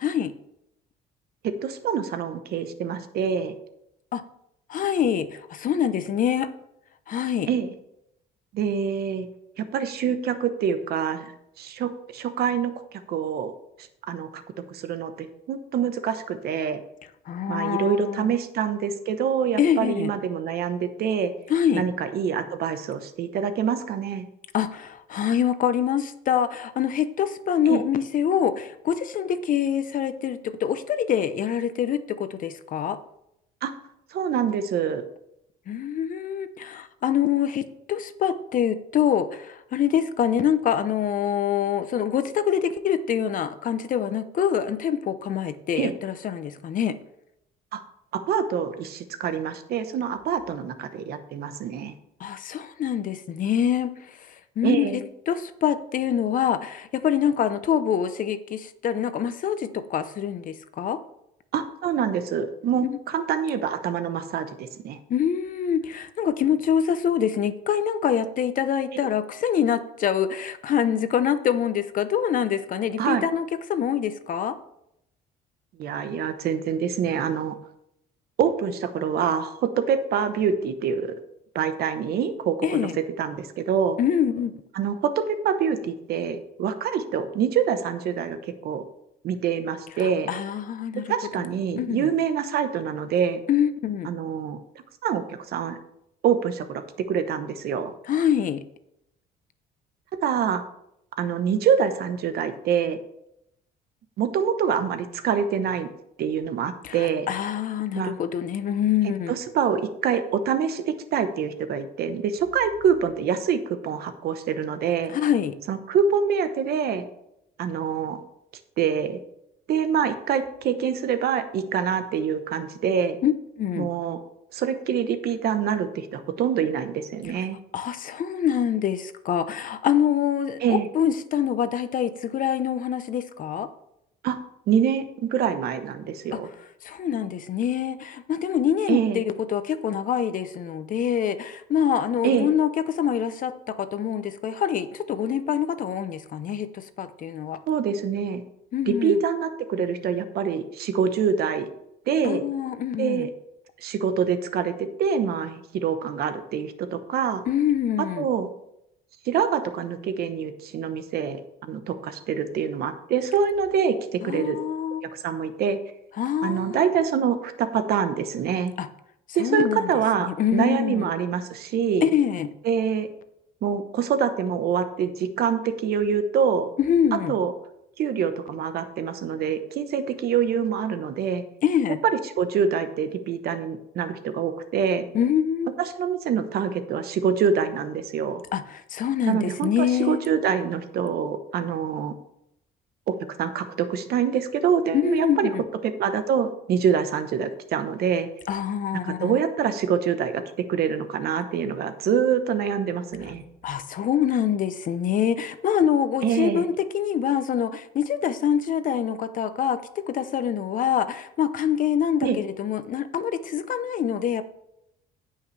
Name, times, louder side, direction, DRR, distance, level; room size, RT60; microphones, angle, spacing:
voice 1, 0.0-0.3 4.1-4.2 4.7-6.5 7.1-7.5 17.3-18.3 19.6-20.1 21.5-21.8 24.5-33.0 35.7-47.0 52.2-55.0 55.3-61.0 62.8-63.0 65.1-74.6 82.6-82.9 84.0-84.5 90.0-91.1 91.8-92.1 93.5-94.1 98.1-98.6 106.8-109.4 115.1-115.6 123.2-123.9 127.7-133.7 136.3-136.4 136.8-147.6 148.7-149.2 152.2-153.3 157.5-158.3 164.2-165.0 166.2-166.8 168.8-168.9 169.4-169.9 170.3-171.1 172.0-172.5 176.8-177.3 181.6-182.0 185.1-185.7 188.5-190.2 194.9-195.6 198.5-199.4 203.6-214.4, left 9 dB, 55° left, 12 dB, 0.8 m, -25 dB
voice 2, 1.4-3.5 7.5-7.7 8.5-9.3 9.6-11.3 11.6-12.7 13.1-13.5 14.1-14.4 14.7-16.8 17.5-21.3 21.7-24.2 27.7-27.8 33.6-33.7 34.1-35.0 45.8-45.9 47.7-47.8 48.1-51.9 54.6-55.0 61.5-65.0 68.9-69.1 73.0-73.2 75.8-77.6 78.4-81.1 81.5-82.9 83.2-84.0 84.7-88.4 88.6-88.8 89.2-90.3 91.1-93.4 94.0-94.6 95.0-95.8 96.2-97.9 100.2-100.6 101.2-103.0 104.2-105.9 106.2-107.3 107.9-108.1 109.3-115.1 115.7-117.1 117.6-118.2 118.8-119.2 119.7-123.2 123.8-124.2 124.5-127.6 130.6-130.9 134.2-134.4 134.7-136.5 138.9-139.2 142.2-142.5 147.7-148.4 148.9-151.7 152.1-152.4 153.0-153.3 153.8-157.4 158.2-158.5 159.2-164.6 165.1-165.8 166.4-168.7 169.3-172.1 172.6-173.1 173.6-176.7 177.3-177.5 178.0-181.4 182.4-185.0 186.0-188.4 189.3-192.1 193.1-193.2 193.4-195.5 195.8-198.3 199.0-200.4 200.7-203.4 206.2-206.7 212.2-212.4, right 7 dB, 65° right, 10 dB, 1.0 m, -25 dB
16.5 x 5.6 x 3.3 m, 0.79 s
cardioid pair, 110°, 17 cm